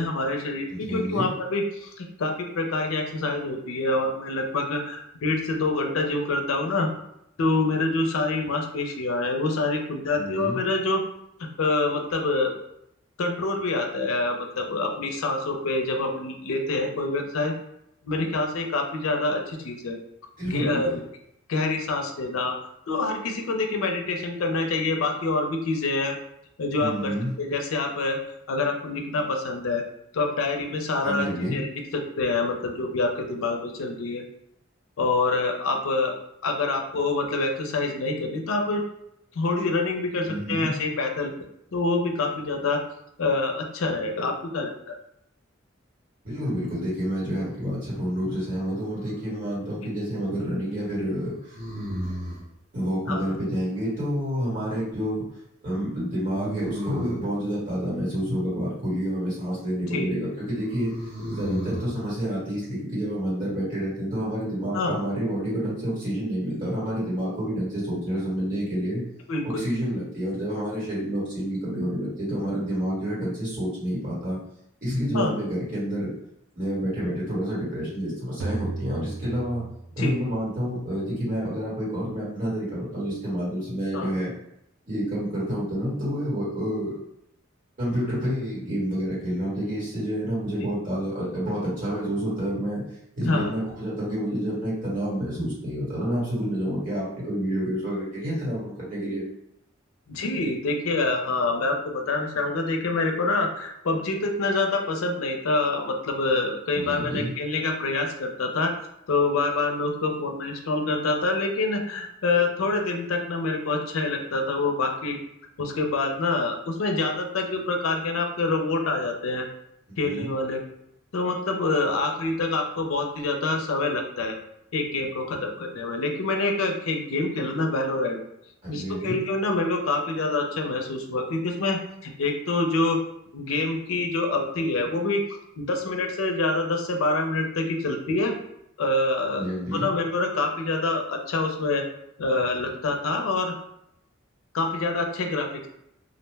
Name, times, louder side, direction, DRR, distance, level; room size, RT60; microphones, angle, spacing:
voice 1, 0.0-6.9 7.4-11.0 11.4-12.5 13.2-17.5 18.0-20.0 20.4-21.0 21.5-22.5 22.9-26.2 26.6-27.1 27.4-28.2 28.5-29.8 30.1-34.2 35.0-36.2 36.4-38.8 39.4-41.3 41.7-42.8 43.2-45.0 53.1-53.3 59.9-60.1 64.7-65.0 69.3-69.6 75.1-75.3 80.0-80.2 83.9-84.1 93.2-93.5 100.1-108.7 109.1-115.2 115.6-119.5 120.0-120.6 121.1-124.4 124.7-128.2 128.7-133.0 133.3-135.2 135.6-138.3 138.8-141.8 142.2-143.5 144.5-145.5, left 3 dB, 80° left, 3 dB, 0.5 m, -26 dB
voice 2, 0.7-1.3 10.1-10.6 20.4-21.0 26.8-27.3 31.0-31.6 40.2-40.7 46.2-51.6 52.7-55.2 55.6-60.9 61.3-69.0 69.4-74.4 74.8-76.1 76.5-79.6 79.9-84.3 84.9-87.0 87.8-99.2 106.7-107.3 120.0-120.3 128.6-129.2 139.3-139.9, equal, 40° right, -9 dB, 1.4 m, -29 dB
sound 1, 48.8-49.5 51.5-52.5 56.3-57.3 60.6-61.9, equal, 20° right, 0.9 m, -33 dB
sound 2, 78.4-80.3, right 3 dB, 70° right, 0.4 m, -35 dB
2.4 x 2.1 x 3.3 m, 0.78 s
head